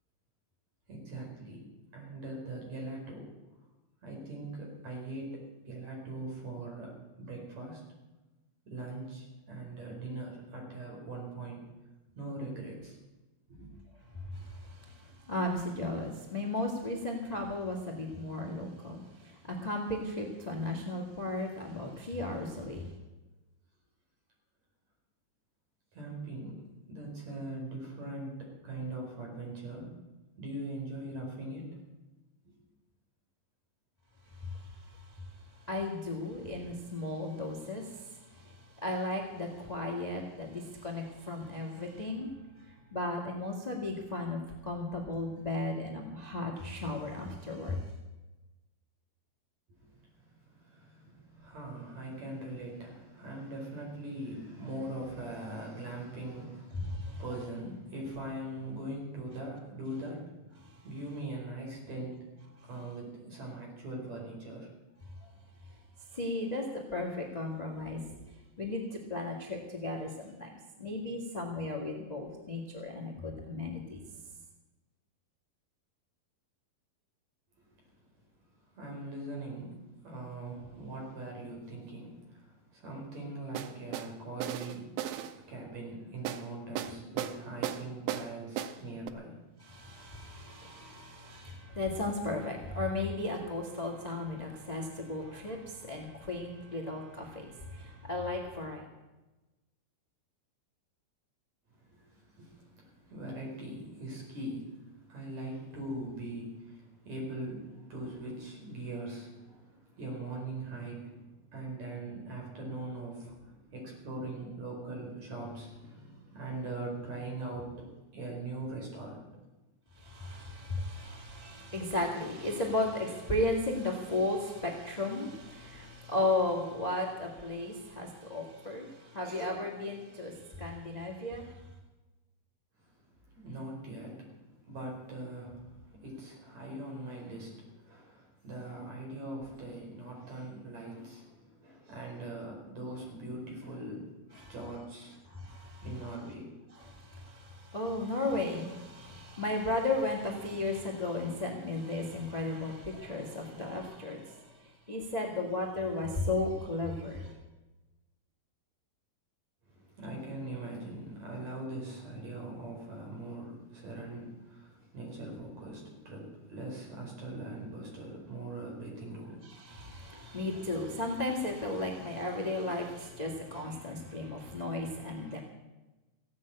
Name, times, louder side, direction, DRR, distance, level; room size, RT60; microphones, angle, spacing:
voice 1, 0.9-1.7 1.9-3.3 4.0-7.8 8.7-11.6 12.1-13.0 13.5-13.7 14.4-14.5 25.9-26.6 26.9-29.9 30.4-31.8 32.4-32.5 49.7-64.7 67.8-68.2 77.6-77.7 78.7-89.6 101.8-119.3 132.8-145.2 145.8-146.5 159.6-169.8, right 2 dB, 50° right, -1 dB, 5.8 m, -42 dB
voice 2, 15.3-19.0 19.2-22.9 34.4-34.6 35.7-38.0 38.4-38.5 38.8-42.3 42.9-47.8 56.9-57.2 66.1-66.6 66.9-68.0 68.6-68.8 69.1-70.5 70.8-74.0 89.7-98.8 120.0-131.4 144.4-144.5 145.3-145.8 146.8-154.4 154.9-157.3 169.5-175.4, left 2 dB, 15° left, 1 dB, 1.3 m, -35 dB
sound 1, 83.5-84.1 84.4-85.3 86.2-86.4 86.8-87.4 87.6-88.3 88.6-88.7 89.1-89.2, right 11 dB, 85° right, 2.6 m, -35 dB
16.0 x 9.4 x 8.8 m, 1.1 s
omnidirectional pair, 4.1 m